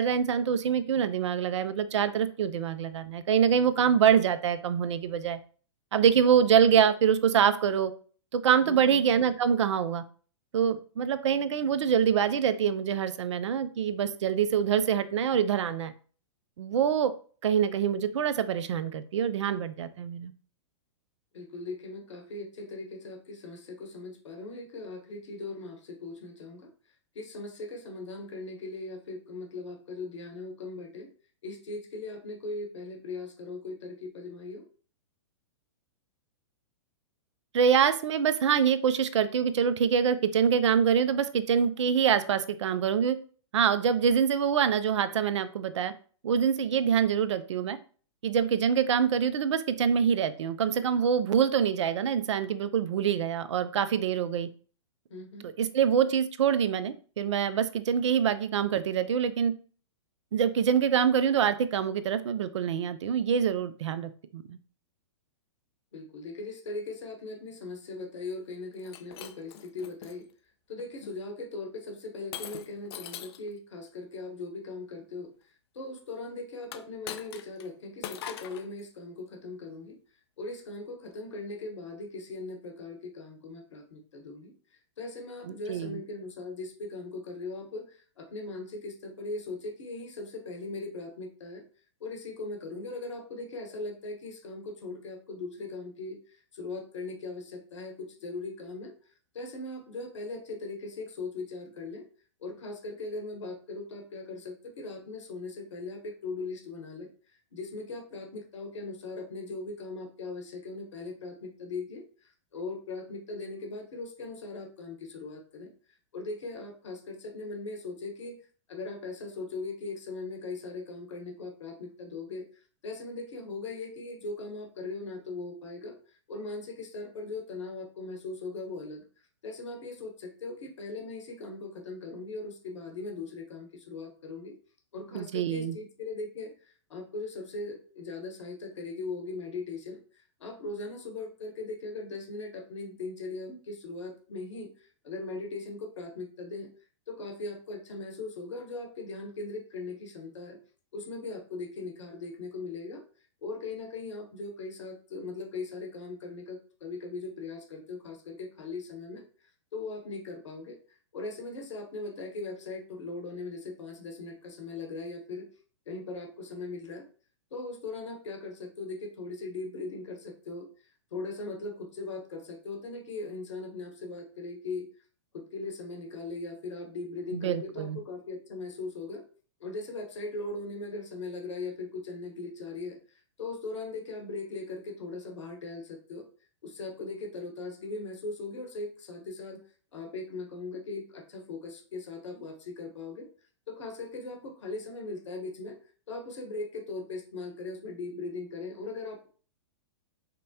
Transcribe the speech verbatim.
कर रहा है इंसान तो उसी में क्यों ना दिमाग लगाए मतलब चार तरफ क्यों दिमाग लगाना है? कहीं न कहीं वो काम बढ़ जाता है कम होने की बजाय। अब देखिए वो जल गया फिर उसको साफ करो, तो काम तो बढ़ ही गया ना, कम कहाँ हुआ? तो मतलब कहीं न कहीं वो जो जल्दीबाज़ी रहती है मुझे हर समय ना कि बस जल्दी से उधर से हटना है और इधर आना है, वो कहीं न कहीं मुझे थोड़ा-सा परेशान करती है और ध्यान भट जाता है मेरा। बिल्कुल, देखिए मैं काफ़ी अच्छे तरीके से आपकी समस्या को समझ पा रहा हूँ। एक आखिरी चीज़ और मैं आपसे पूछना चाहूँगा कि इस समस्या का समाधान करने के लिए या फिर क मतलब आपका जो ध्यान है वो कम बटे, इस चीज़ के लिए आपने कोई पहले प्रयास करा हो, कोई तरकीब आज़माई हो? प्रयास में बस हाँ, ये कोशिश करती हूँ कि चलो ठीक है अगर किचन के काम कर रही हूँ तो बस किचन के ही आस-पास के काम करूँगी। हाँ, और जब जिस दिन से वो हुआ ना जो हादसा मैंने आपको बताया, उस दिन से ये ध्यान ज़रूर रखती हूँ मैं, कि जब किचन के काम कर रही हूँ तो, तो बस किचन में ही रहती हूँ। कम से कम वो भूल तो नहीं जाएगा ना इंसान कि बिल्कुल भूल ही गया और काफ़ी देर हो गई। हुँ, हुँ। तो इसलिए वो चीज़ छोड़ दी मैंने, फिर मैं बस किचन के ही बाकी काम करती रहती हूँ लेकिन जब किचन के काम कर रही हूँ तो आर्थिक कामों की तरफ मैं बिल्कुल नहीं आती हूँ, ये ज़रूर ध्यान रखती हूँ मैं। बिल्कुल, देखिए जिस तरीके से आपने अपनी समस्या बताई और कहीं न कहीं आपने अपनी परिस्थिति बताई, तो देखिए सुझाव के तौर पे सबसे पहले तो मैं कहना चाहूँगा कि ख़ास करके आप जो भी काम करते हो, तो उस दौरान देखिए आप अपने मन में विचार रखें कि सबसे पहले मैं इस काम को ख़त्म करूँगी और इस काम को ख़त्म करने के बाद ही किसी अन्य प्रकार के काम को मैं प्राथमिकता दूँगी। तो ऐसे में आप जो है समय जी, के अनुसार जिस भी काम को कर रहे हो, आप अपने मानसिक स्तर पर ये सोचें कि यही सबसे पहली मेरी प्राथमिकता है और इसी को मैं करूँगी। और अगर आपको देखिए ऐसा लगता है कि इस काम को छोड़ के आपको दूसरे काम की शुरुआत करने की आवश्यकता है, कुछ ज़रूरी काम है, तो ऐसे में आप जो है पहले अच्छे तरीके से एक सोच-विचार कर लें। और ख़ास करके अगर मैं बात करूँ तो आप क्या कर सकते हो कि रात में सोने से पहले आप एक टू डू लिस्ट बना लें, जिसमें कि आप प्राथमिकताओं के अनुसार अपने जो भी काम आपके आवश्यक है, उन्हें पहले प्राथमिकता दीजिए और प्राथमिकता देने के बाद फिर उसके अनुसार आप काम की शुरुआत करें। और देखिए आप ख़ासकर से अपने मन में ये सोचें कि अगर आप ऐसा सोचोगे कि एक समय में कई सारे काम करने को आप प्राथमिकता दोगे, तो ऐसे में देखिए होगा ये कि जो काम आप कर रहे हो ना तो वो हो पाएगा और मानसिक स्तर पर जो तनाव आपको महसूस होगा वो अलग। तो ऐसे में आप ये सोच सकते हो कि पहले मैं इसी काम को खत्म करूँगी और उसके बाद ही मैं दूसरे काम की शुरुआत करूँगी। और ख़ास करके इस जी, चीज़ के लिए देखिए आपको जो सबसे ज़्यादा सहायता करेगी वो होगी मेडिटेशन। आप रोज़ाना सुबह उठ कर के देखिए अगर दस मिनट अपनी दिनचर्या की शुरुआत में ही अगर मेडिटेशन को प्राथमिकता दें, तो काफ़ी आपको अच्छा महसूस होगा और जो आपके ध्यान केंद्रित करने की क्षमता है, उसमें भी आपको देखिए निखार देखने को मिलेगा। और कहीं न कहीं आप जो कई साथ मतलब कई सारे काम करने का कभी-कभी जो प्रयास करते हो, ख़ास करके खाली समय में, तो वो आप नहीं कर पाओगे। और ऐसे में जैसे आपने बताया कि वेबसाइट लोड होने में जैसे पाँच दस मिनट का समय लग रहा है या फिर कहीं पर आपको समय मिल रहा है, तो उस दौरान आप क्या कर सकते हो, देखिए थोड़ी-सी डीप ब्रीथिंग कर सकते हो, थोड़ा-सा मतलब खुद से बात कर सकते हो। होता है ना कि इंसान अपने आप से बात करे कि खुद के लिए समय निकाले या फिर आप डीप ब्रीथिंग करोगे तो बिल्कुल। आपको काफ़ी अच्छा महसूस होगा। और जैसे वेबसाइट लोड होने में अगर समय लग रहा है या फिर कुछ अन्य ग्लिच आ रही है, तो उस दौरान देखिए आप ब्रेक लेकर के थोड़ा-सा बाहर टहल सकते हो। उससे आपको देखिए तरोताज़गी भी महसूस होगी और सही साथ ही साथ आप एक मैं कहूँगा कि एक अच्छा फ़ोकस के साथ आप वापसी कर पाओगे। तो ख़ास करके जो आपको खाली समय मिलता है बीच में, तो आप उसे ब्रेक के तौर पे इस्तेमाल करें, उसमें डीप ब्रीथिंग करें और अगर आप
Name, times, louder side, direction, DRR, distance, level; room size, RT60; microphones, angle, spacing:
voice 1, 0.0-5.4 5.9-7.9 8.3-10.0 10.5-15.9 16.6-17.1 17.4-20.3 37.5-43.2 43.5-45.9 46.2-47.8 48.2-54.5 55.4-59.5 60.3-64.6 85.7-86.0 135.1-135.8 177.3-178.0, right 8 dB, 70° right, 13 dB, 0.4 m, -25 dB
voice 2, 8.6-9.1 21.3-26.7 27.1-31.1 31.4-34.6 55.1-55.5 65.9-70.3 70.7-75.3 75.7-80.0 80.4-84.5 85.0-91.6 92.0-98.9 99.3-102.1 102.4-107.1 107.5-115.7 116.1-118.4 118.7-122.4 122.8-129.0 129.4-134.5 134.9-146.7 147.1-150.6 150.9-153.0 153.4-160.8 161.1-165.5 165.9-167.0 167.5-170.7 171.1-174.9 175.3-179.2 179.6-186.2 186.6-189.6 189.9-193.3 193.7-195.8 196.1-199.3, left 3 dB, 75° left, 2 dB, 1.2 m, -39 dB
Shatter, 68.8-70.2 70.8-71.1 72.3-73.5 76.6-77.7 78.0-78.7, left 10 dB, 55° left, 0.4 m, -41 dB
5.1 x 2.1 x 2.8 m, 0.42 s
hypercardioid pair, 120°, 16 cm